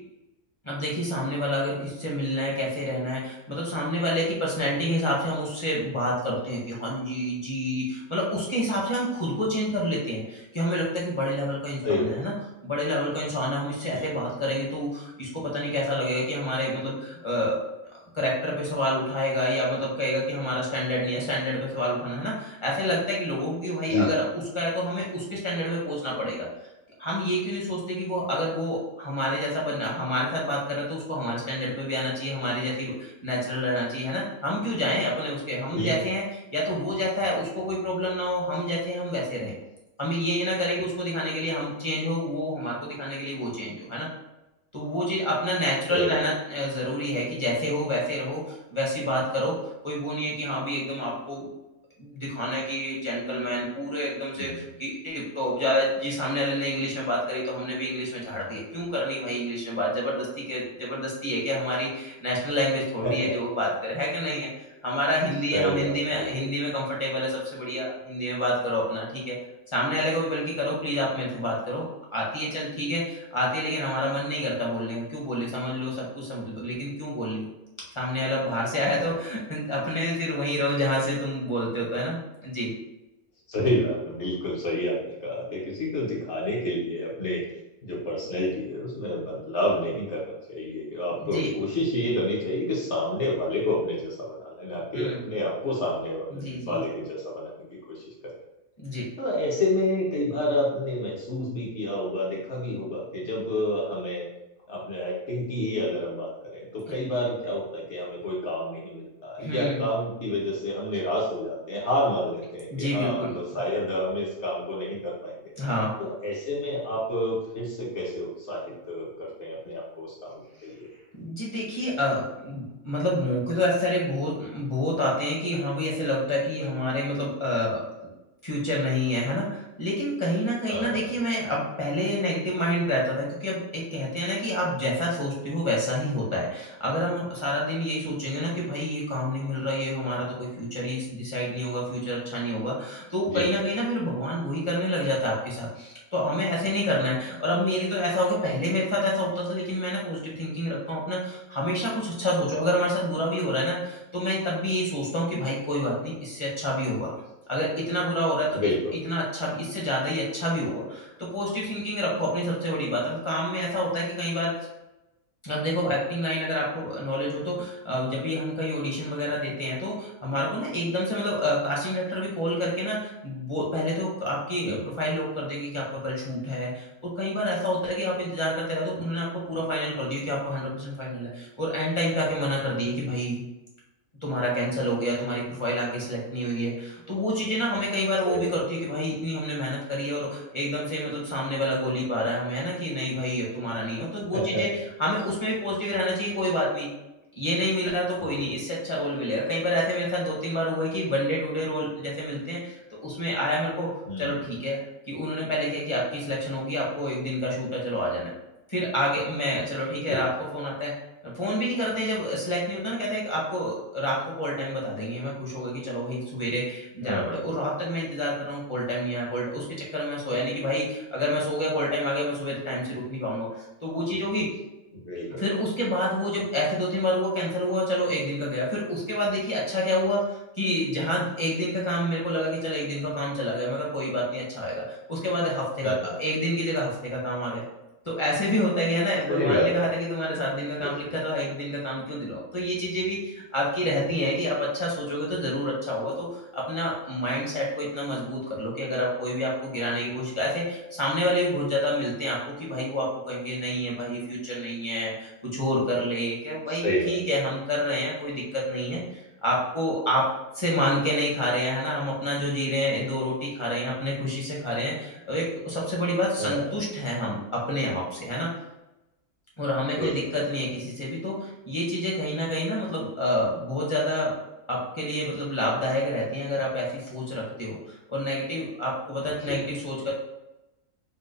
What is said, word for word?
अब देखिए सामने वाला अगर किसी से मिलना है, कैसे रहना है, मतलब सामने वाले की पर्सनैलिटी के हिसाब से हम उससे बात करते हैं कि हाँ जी, जी, मतलब उसके हिसाब से हम खुद को चेंज कर लेते हैं, कि हमें लगता है कि बड़े लेवल का सही इंसान है, है ना? बड़े लेवल का इंसान है, हम इससे ऐसे बात करेंगे तो इसको पता नहीं कैसा लगेगा कि हमारे मतलब अ, करैक्टर पे सवाल उठाएगा या मतलब कहेगा कि हमारा स्टैंडर्ड नहीं है, स्टैंडर्ड पे सवाल उठाना, है ना? ऐसे लगता है कि लोगों को कि भाई जी, अगर उसका है तो हमें उसके स्टैंडर्ड पे पहुँचना पड़ेगा। हम ये क्यों नहीं सोचते कि वो अगर वो हमारे जैसा बनना हमारे साथ बात कर रहा है तो उसको हमारे स्टैंडर्ड पे भी आना चाहिए, हमारी जैसी नेचुरल रहना चाहिए, है ना? हम क्यों जाएँ अपने उसके हम जी, जैसे हैं या तो वो जैसा है उसको कोई प्रॉब्लम ना हो, हम जैसे हैं हम वैसे रहें। हम ये ना करें कि उसको दिखाने के लिए हम चेंज हो, वो हमारे को दिखाने के लिए वो चेंज हो, है ना? तो वो चीज़ अपना नेचुरल सही रहना बात। अ, ज़रूरी है कि जैसे हो वैसे रहो, वैसी बात करो। कोई वो नहीं है कि हाँ, अभी एकदम आपको दिखाना है कि जेंटलमैन पूरे एकदम से कि टिप-टॉप ज़्यादा जी सामने वाले ने इंग्लिश में बात करी तो हमने भी इंग्लिश में झाड़ दी। क्यों करनी भाई इंग्लिश में बात? ज़बरदस्ती के ज़बरदस्ती है क्या? हमारी नेशनल लैंग्वेज थोड़ी है जो बात करे, है कि नहीं है? हमारा हिंदी है, हम सही बात, हिंदी में सही बात। हिंदी में कंफर्टेबल है सबसे बढ़िया, हिंदी में बात करो अपना, ठीक है? सामने वाले को भी बल्कि करो प्लीज़ आप मेरे से बात करो। आती है चल ठीक है, आती है लेकिन हमारा मन नहीं करता बोलने का, क्यों बोले? समझ लो, सब कुछ समझ लो, लेकिन क्यों बोल रही हो? सामने वाला बाहर से आया तो अपने फिर वहीं रहो जहाँ से तुम बोलते हो तो, है ना? जी। सही बात है, बिल्कुल सही आपने कहा कि किसी को दिखाने के लिए अपने जो पर्सनैलिटी है, उसमें बदलाव नहीं करना चाहिए। आपको जी। कोशिश ये करनी चाहिए कि सामने वाले को अपने जैसा बना लें, ना कि हुँ। अपने आप को सामने वाले जी, जी। वाले के जैसा बनाने की कोशिश करें। जी। तो ऐसे में कई बार आपने महसूस भी किया होगा, देखा भी होगा कि जब हमें अपने एक्टिंग की ही अगर हम बात करें, तो कई बार क्या होता है कि हमें कोई काम नहीं मिलता या हुँ। काम की वजह से हम निराश हो जाते हैं, हार मान लेते हैं कि जी, हाँ, बिल्कुल। अब शायद हम इस काम को नहीं कर पाएँगे। हाँ। तो ऐसे में आप फिर से कैसे उत्साहित करते हैं अपने आप को उस काम के लिए? जी देखिए अ, उम, मतलब मौके तो ऐसे सारे बहुत बहुत आते हैं कि हाँ भाई ऐसे लगता है कि हमारे मतलब अ, फ्यूचर नहीं है, है ना? लेकिन कहीं न कहीं हाँ, ना हाँ। देखिए मैं अब पहले नेगेटिव माइंड रहता था क्योंकि अब एक कहते हैं ना कि आप जैसा सोचते हो वैसा ही होता है। अगर हम सारा दिन यही सोचेंगे ना कि भाई ये काम नहीं मिल रहा, ये हमारा तो कोई फ्यूचर ही डिसाइड नहीं होगा, फ्यूचर अच्छा नहीं होगा, तो जी, कहीं न कहीं ना फिर भगवान वही करने लग जाता है आपके साथ। तो हमें ऐसे नहीं करना है और अब मेरी तो ऐसा हो गया पहले मेरे साथ ऐसा होता था लेकिन मैं ना पॉजिटिव थिंकिंग रखता हूँ अपना हमेशा कुछ अच्छा सोचो, अगर हमारे साथ बुरा भी हो रहा है ना, तो मैं तब भी यही सोचता हूँ कि भाई कोई बात नहीं, इससे अच्छा भी होगा। अगर इतना बुरा हो रहा है तो इत बिल्कुल। इतना अच्छा इससे ज़्यादा ही अच्छा भी होगा। तो पॉजिटिव थिंकिंग रखो अपनी सबसे बड़ी बात है। अब काम में ऐसा होता है कि कई बार अब देखो एक्टिंग लाइन अगर आपको नॉलेज हो तो अ, जब भी हम कहीं ऑडिशन वगैरह देते हैं तो हमारे को ना एकदम से मतलब अ, कास्टिंग डायरेक्टर भी कॉल करके ना वो पहले तो आपकी प्रोफाइल लॉक कर देंगे कि आपका कल शूट है और कई बार ऐसा होता है कि आप इंतजार करते रहो तो उन्होंने आपको पूरा फाइनल कर दिया कि आपका हंड्रेड परसेंट फाइनल है और एंड टाइम पे आके मना कर दिए कि भाई तुम्हारा कैंसल हो गया, तुम्हारी प्रोफाइल आगे सिलेक्ट नहीं हुई है। तो वो चीज़ें ना हमें कई बार वो भी सही करती है कि भाई इतनी हमने मेहनत करी है और एकदम से मतलब सामने वाला बोल ही पा रहा है हमें, है ना? कि नहीं भाई तुम्हारा नहीं हो। तो वो चीज़ें बात। हमें उसमें भी पॉज़िटिव रहना चाहिए, कोई बात नहीं। ये नहीं मिल रहा तो कोई नहीं, इससे अच्छा रोल मिलेगा। कई बार ऐसे मेरे साथ दो तीन बार हुआ है कि one day to day role जैसे मिलते हैं, तो उसमें आया मेरे को चलो हुँ, ठीक है, कि उन्होंने पहले किया कि आपकी सिलेक्शन होगी, आपको एक दिन का शूट है, चलो आ जाना। फिर आगे मैं चलो ठीक है, रात को फ़ोन आता है फ़ोन भी नहीं करते जब सिलेक्ट नहीं होता ना कहते हैं कि आपको रात को कॉल टाइम बता देंगे। मैं खुश हो गया कि चलो भाई सवेरे जाना हाँ, पड़ेगा और रात तक मैं इंतज़ार कर रहा हूँ कॉल टाइम नहीं आया कॉल उसके चक्कर में मैं सोया नहीं कि भाई अगर मैं सो गया कॉल टाइम आ गया मैं सुबह टाइम से उठ नहीं पाऊँगा। तो वो चीज़ होगी बिल्कुल। फिर उसके बाद वो जब ऐसे दो तीन बार हुआ कैंसल हुआ चलो एक दिन का गया। फिर उसके बाद देखिए अच्छा क्या हुआ कि जहाँ एक दिन का काम मेरे को लगा कि चलो एक दिन का काम चला गया, मैं कहा कोई बात नहीं अच्छा आएगा। उसके बाद हफ्ते का अ, एक दिन की जगह हफ्ते का काम आ गया। तो ऐसे भी होता है कि है ना सही भगवान ने बात कहा था कि तुम्हारे सात दिन का काम है। लिखा था एक दिन का काम क्यों दिलाऊँ? तो ये चीज़ें भी आपकी रहती हैं कि आप अच्छा सोचोगे तो ज़रूर अच्छा होगा। तो अपना माइंडसेट को इतना मजबूत कर लो कि अगर आप कोई भी आपको गिराने की कोशिश ऐसे सामने वाले भी बहुत ज़्यादा मिलते हैं आपको कि भाई वो आपको कहेंगे नहीं है भाई फ्यूचर नहीं है, कुछ और कर ले, क्या भाई सही बात। ठीक है हम कर रहे हैं, कोई दिक्कत नहीं है। आपको आपसे माँग के नहीं खा रहे हैं, है ना? हम अपना जो जी रहे हैं, दो रोटी खा रहे हैं, अपने खुशी से खा रहे हैं। और एक सबसे बड़ी बात हाँ, संतुष्ट हैं हम अपने आप से, है ना? और हमें कोई बिल्कुल। दिक्कत नहीं है किसी से भी, तो ये चीज़ें कहीं न कहीं ना मतलब अ, बहुत ज़्यादा आपके लिए मतलब लाभदायक रहती हैं अगर आप ऐसी सोच रखते हो। और नेगेटिव आपको पता है जी। नेगेटिव सोच का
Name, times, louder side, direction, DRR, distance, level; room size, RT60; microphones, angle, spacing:
voice 1, 0.6-12.3 12.6-17.6 18.1-26.5 27.0-36.2 36.5-39.5 40.0-44.1 44.7-49.5 49.8-51.5 52.0-69.4 69.7-77.5 77.9-82.7 91.2-91.5 94.9-95.2 96.3-96.8 98.8-99.1 106.9-107.0 109.4-109.8 112.7-113.3 115.6-115.9 121.2-128.1 128.4-157.1 157.5-158.6 159.0-164.7 165.4-183.4 184.2-194.7 195.0-196.9 197.4-203.9 204.2-204.8 205.1-208.3 208.7-211.0 211.2-219.6 219.9-224.5 225.3-237.6 238.1-260.3 260.5-268.5 269.6-274.4 274.7-280.1, equal, 25° left, -4 dB, 0.8 m, -28 dB
voice 2, 45.9-46.2 54.4-54.6 63.0-63.3 65.5-66.5 70.8-70.9 83.5-87.4 87.8-98.4 99.2-104.3 104.7-115.5 116.0-120.9 130.7-131.1 143.3-143.5 158.5-158.9 174.6-174.8 188.2-188.6 194.3-194.6 198.2-198.4 204.1-204.4 210.1-210.2 217.0-217.4 224.9-225.4 235.8-236.1 239.3-239.7 240.8-240.9 244.2-244.3 256.7-257.2 266.4-266.7 270.0-270.3 279.4-279.6, left 1 dB, 55° left, -3 dB, 1.2 m, -29 dB
4.2 x 2.3 x 2.5 m, 0.93 s
omnidirectional pair, 1.5 m